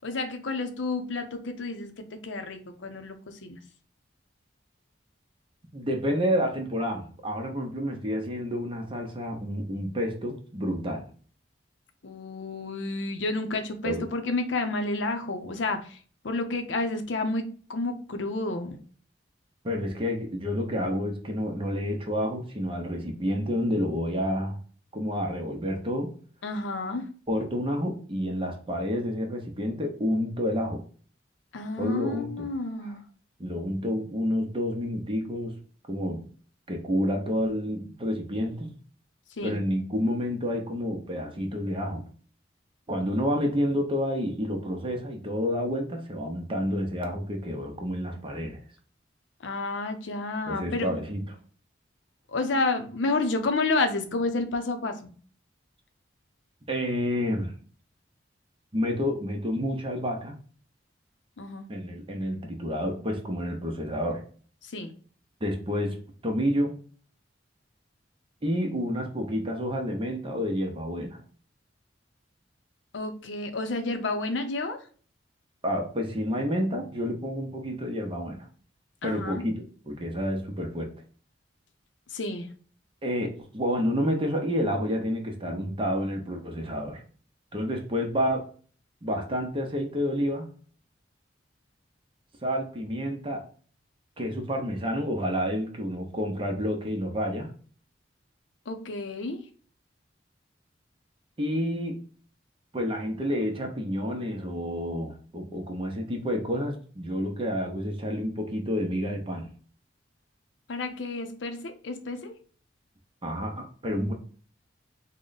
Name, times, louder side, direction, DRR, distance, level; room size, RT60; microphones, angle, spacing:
voice 1, 0.0-3.6 12.0-16.0 16.2-18.8 26.4-27.1 31.5-33.0 39.4-39.6 49.4-50.9 52.3-55.1 61.4-61.7 64.6-64.9 72.9-74.8 79.0-79.5 82.1-82.5 98.7-99.4 110.7-112.3, left 3 dB, 85° left, 7 dB, 0.6 m, -30 dB
voice 2, 5.7-11.0 13.8-14.0 19.6-24.6 24.9-26.1 27.3-30.8 31.8-32.5 32.8-32.9 33.4-35.5 35.9-36.2 36.7-38.7 39.4-42.1 42.9-48.6 50.5-51.2 56.7-57.5 58.7-60.4 61.7-64.2 65.4-66.0 66.2-66.7 68.4-71.2 75.6-78.5 79.0-80.9 83.0-87.0 87.5-88.4 89.0-90.5 92.4-93.4 94.2-97.5 101.4-102.0 102.7-109.5 113.2-114.1, equal, 30° right, 2 dB, 0.7 m, -29 dB
3.7 x 2.1 x 3.9 m, 0.43 s
head